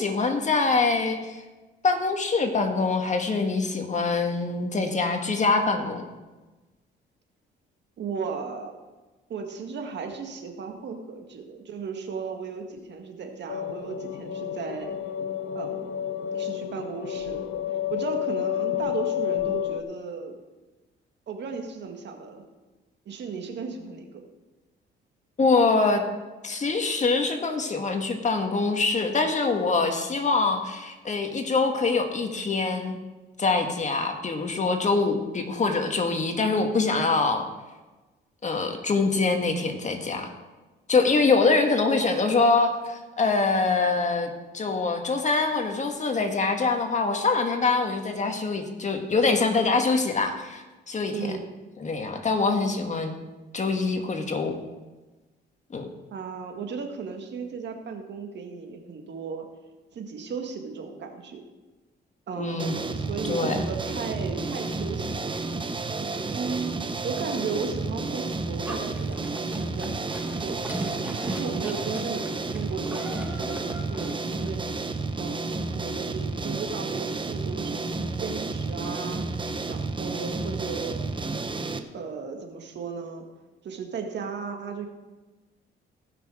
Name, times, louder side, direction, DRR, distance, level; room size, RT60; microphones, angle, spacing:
voice 1, 0.0-1.4 1.8-6.1 25.4-26.0 26.4-33.0 33.4-37.5 38.4-40.3 40.9-51.4 51.8-53.1 53.5-54.6 55.7-55.9 62.4-62.8 63.3-63.6, left 3 dB, 35° left, 4 dB, 1.6 m, -24 dB
voice 2, 8.0-8.8 9.3-14.9 15.5-16.0 16.3-17.4 17.9-20.4 21.3-22.4 23.1-24.2 51.1-51.5 56.1-59.5 59.9-61.4 62.3-65.5 66.3-66.7 67.0-74.6 74.9-79.2 79.7-81.2 81.9-83.3 83.6-84.9, right 5 dB, 60° right, 4 dB, 1.8 m, -35 dB
sound 1, 13.5-19.8, left 11 dB, 85° left, 0.8 m, -30 dB
sound 2, 62.6-81.8, right 3 dB, 25° right, 0.9 m, -31 dB
Livestock farm animals working animals, 68.6-74.4, right 1 dB, 10° right, 1.6 m, -38 dB
17.5 x 6.1 x 4.9 m, 1.2 s
cardioid pair, 90°, 20 cm